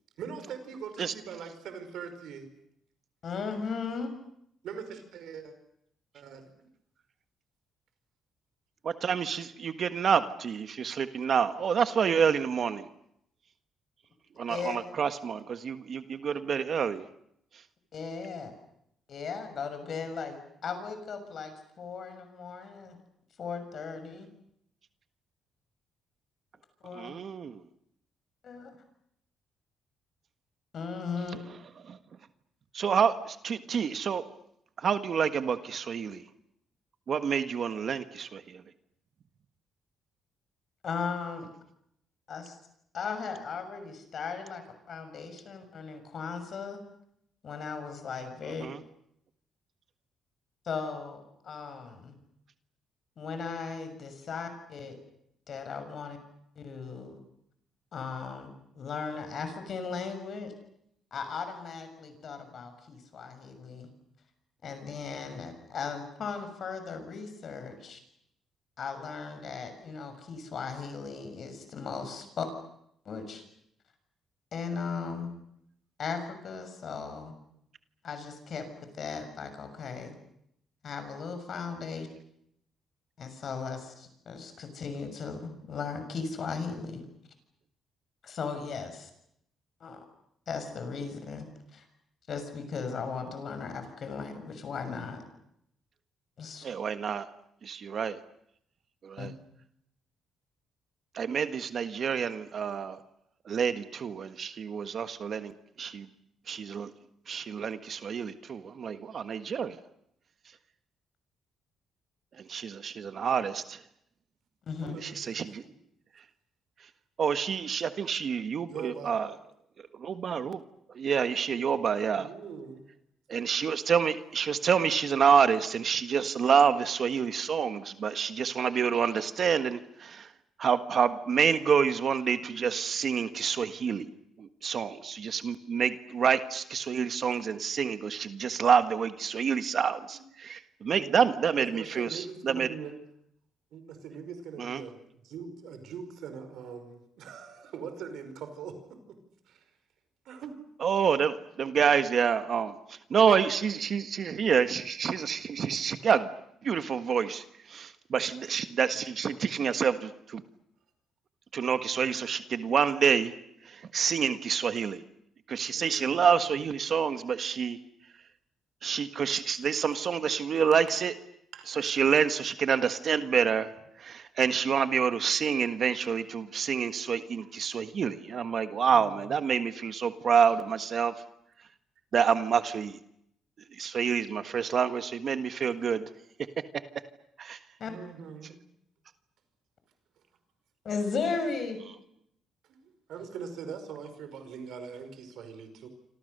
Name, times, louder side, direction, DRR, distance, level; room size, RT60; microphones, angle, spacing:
voice 1, 0.2-2.5 4.6-5.5 6.1-6.7 114.8-115.7 118.7-119.2 122.1-122.8 140.1-140.2 140.9-141.3 141.6-143.0 143.7-145.0 145.2-149.0 149.5-149.7 150.3-150.6 161.9-162.3 165.7-166.3 170.8-170.9 171.5-171.8 177.4-177.5 178.9-179.4 187.9-188.6 192.6-195.9, right 6 dB, 80° right, 9 dB, 5.4 m, -42 dB
voice 2, 3.2-4.1 14.5-14.8 17.9-18.5 19.1-23.0 23.4-24.3 26.8-27.1 28.4-28.7 30.7-31.4 40.8-41.5 42.3-42.5 42.9-44.6 44.9-46.8 47.4-48.7 50.6-52.1 53.2-55.0 55.5-56.2 56.6-57.2 57.9-60.5 61.1-63.9 64.6-68.0 68.8-72.5 73.0-73.4 74.5-75.3 76.0-77.3 78.0-80.2 80.8-82.1 83.2-87.0 88.2-89.1 89.8-90.0 90.5-91.5 91.7-91.8 92.3-95.2 96.4-96.6 99.2-99.3 114.7-115.0 187.8-187.9 190.8-191.8, left 5 dB, 55° left, 8 dB, 6.6 m, -37 dB
voice 3, 8.8-12.9 14.4-17.0 26.9-27.6 31.9-32.0 32.7-34.2 34.8-36.2 37.1-38.6 48.6-48.8 96.6-97.2 97.6-98.2 99.0-99.3 101.1-103.0 103.4-105.5 105.8-106.1 106.5-106.9 107.3-109.7 112.4-113.8 115.0-115.6 117.2-119.3 120.0-120.6 120.9-122.3 123.3-130.3 130.6-134.1 134.4-142.7 144.6-144.8 150.8-156.3 156.6-157.4 157.7-160.4 161.5-163.3 163.7-165.0 165.5-167.8 168.8-171.1 171.7-173.7 174.0-181.1 182.1-183.0 183.8-186.1 187.4-187.6, right 7 dB, 55° right, 10 dB, 1.5 m, -28 dB
27.5 x 26.5 x 6.8 m, 0.75 s
cardioid pair, 90°, 0 cm